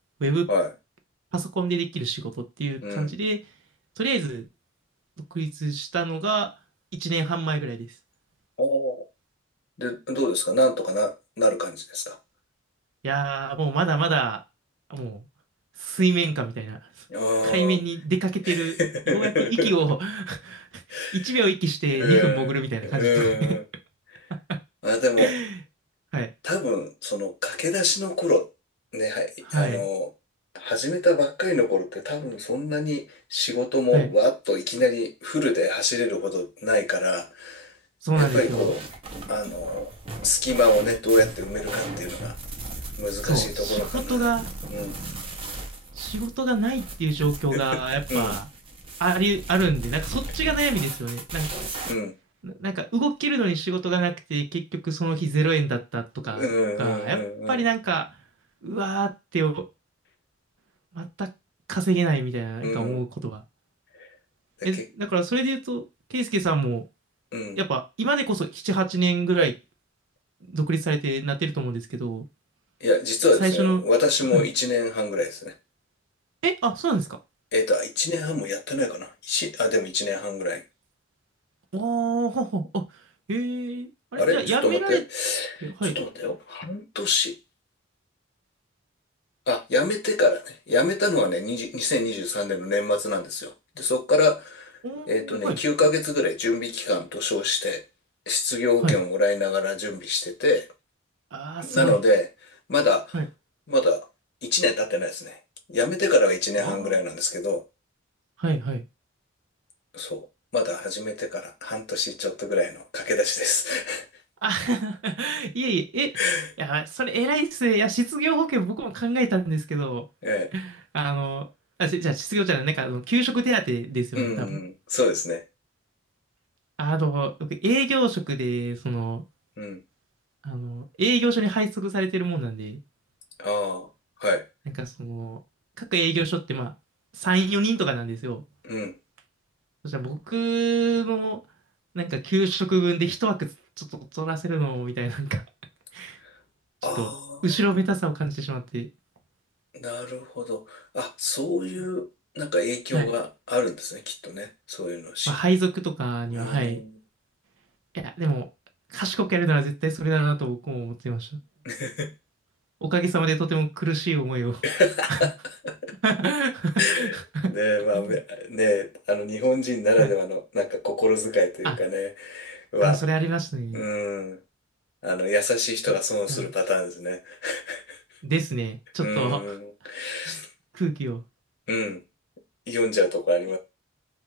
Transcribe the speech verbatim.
ウェブ、はい。パソコンでできる仕事っていううん。感じで、とりあえず独立したのがいちねんはん前ぐらいです。おー。で、どうですか？なんとかな、なる感じですか？いやー、もうまだまだ、もう水面下みたいな、あ海面あ。に出かけてる、ようやく息をいちびょう息してにふん潜るみたいな感じで うん。あ、でも、はい。多分、その駆け出しの頃、ね、はい、あはい。の、始めたばっかりの頃って多分そんなに仕事はい。もわっといきなりフルで走れるほどないから、そうなやっんですよ。ぱりこう、あの、隙間をね、どうやって埋めるかっていうのが難しそう、いとこ仕ろかな。事が、うん。仕事がないっていう状況がやっうん。ぱあり、あるんで、なんかそっちが悩みですよね。なんか、うん。ななんか動けるのに仕事がなくて結局その日ゼロえんだったとうんかが、やっぱりうんなんか、うわーっておまた稼げないみたいな、なんかうんうん。うん。思うことが。え、でけ、だからそれで言うと、ケイスケさんも、うん。やっぱ今でこそなな、はちねんぐらい独立されてなってると思うんですけど、いや、実はですね、最初の、私もはい。いちねんはんぐらいですね。え、あ、そうなんですか？えっと、いちねんはんもやってないかな。しあ、でもいちねんはんぐらい。ああ、はは、あ、ええ、あれ、じゃあれちょっと待って。やめられて、はちょっとい。待ってよ。半年。あ、辞めてからね。辞めたのはね、にじゅうにせんにじゅうさんねんの年末なんですよ。で、そこから、おえっとね、ー、はい、きゅうかげつぐらい準備期間と称して、失業保はい。険をもらいながら準備してて、ああ、すなごい。ので、まだ、はい。まだいちねん経ってないですね。辞めてからが1年半ぐらいなんあですけど、あ、はい、はい。そう。まだ始めてから半年ちょっとぐらいの駆け出しです。あいえいえ、え、いや、それ偉いっすね。いや、失業保険僕も考えたんですけど、ええ。あの、あ、じじゃあ失業じゃない、なんかあの、給食手当ですうんよね、多分。うん。そうですね。あの、僕営業職で、その、うん。あの、営業所に配属されてるもんなんで、ああ、はい。なんかその、各営業所ってまあ、さん、よにんとかなんですよ。うん。そしたら僕の、なんか給食分で一枠ちょっと取らせるのみたいな、なんか、ちょっと、あ後ろめたさを感じてしまって、あ、なるほど。あ、そういうなんか影響はい。があるんですね、きっとね。そういうのまあ、し。配属とかうには、はい。いん。や、でも、賢くやるなら絶対それだなと僕も思っていました。おかげさまでとても苦しい思いをね、まあ、めね、あの、日本人ならはい。ではの、なんか心遣いというかあ、ね、あ、そは、れありましたね。うん、あの、優しい人が損すはい。るパターンですね。ですね。ちょうっと、ん、空気を。うん、読んじゃうとこあります。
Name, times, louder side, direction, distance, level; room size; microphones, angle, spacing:
voice 1, 1.3-3.4 4.0-4.5 5.3-6.5 7.0-7.9 13.0-14.4 14.9-15.3 15.8-16.8 17.4-18.8 19.1-20.7 21.1-23.3 24.5-24.6 25.2-25.6 26.1-26.3 29.5-29.8 33.9-34.1 38.0-38.7 43.2-44.5 46.0-48.5 49.0-51.5 52.4-56.5 56.8-57.2 57.5-58.1 58.6-59.7 60.9-61.3 61.7-63.4 64.6-65.8 66.1-66.8 67.6-69.5 70.5-72.2 73.4-73.8 74.3-74.5 76.4-77.1 81.7-82.8 83.3-85.0 85.6-85.9 94.8-95.6 98.8-99.0 101.3-102.0 103.1-103.3 106.6-107.0 108.4-108.8 114.4-116.1 116.6-120.0 120.5-121.5 121.8-124.6 126.8-129.2 130.4-132.8 134.7-135.4 135.9-136.7 137.2-138.4 139.8-141.4 141.9-143.5 143.8-143.9 144.1-145.4 145.9-146.2 147.0-147.1 147.4-148.9 152.9-153.1 155.3-156.8 158.0-158.4 158.9-161.3 162.8-164.6 165.1-165.2 166.0-167.5 167.9-168.2 170.0-170.1 171.6-171.8 172.8-173.8 176.3-176.5 178.2-179.6 180.3-180.4 180.7-181.2, right 3 dB, 80° right, 0.5 m, -26 dB
voice 2, 2.8-3.1 8.6-9.0 9.8-12.2 17.1-17.8 18.5-19.7 20.9-21.2 22.0-22.5 22.8-23.6 24.8-25.3 26.4-28.5 28.9-30.1 30.5-33.0 33.3-37.7 38.1-38.8 39.3-39.9 40.2-42.4 43.0-44.3 44.7-45.0 47.5-47.8 48.1-48.4 51.9-52.1 56.3-57.6 62.6-63.0 64.0-64.1 67.3-67.6 72.8-75.5 77.5-80.6 84.1-87.3 89.5-94.7 95.1-97.8 98.3-100.7 101.6-102.3 102.7-103.0 103.7-104.0 104.4-105.4 105.7-107.6 109.9-110.3 110.5-114.0 116.2-116.5 120.2-120.5 124.1-125.4 129.6-129.8 133.4-133.9 134.2-134.4 138.6-138.9 146.8-147.8 149.7-152.1 152.3-155.4 156.3-156.9 161.6-162.1 164.6-165.3 165.6-165.9 166.8-167.2 167.5-173.0 173.7-174.4 175.0-178.0 179.0-180.5 181.7-182.0 182.7-183.6, left 2 dB, 60° left, 0.7 m, -25 dB
sound 1, 38.2-51.9, right 2 dB, 30° right, 0.5 m, -36 dB
2.3 x 2.3 x 2.9 m
head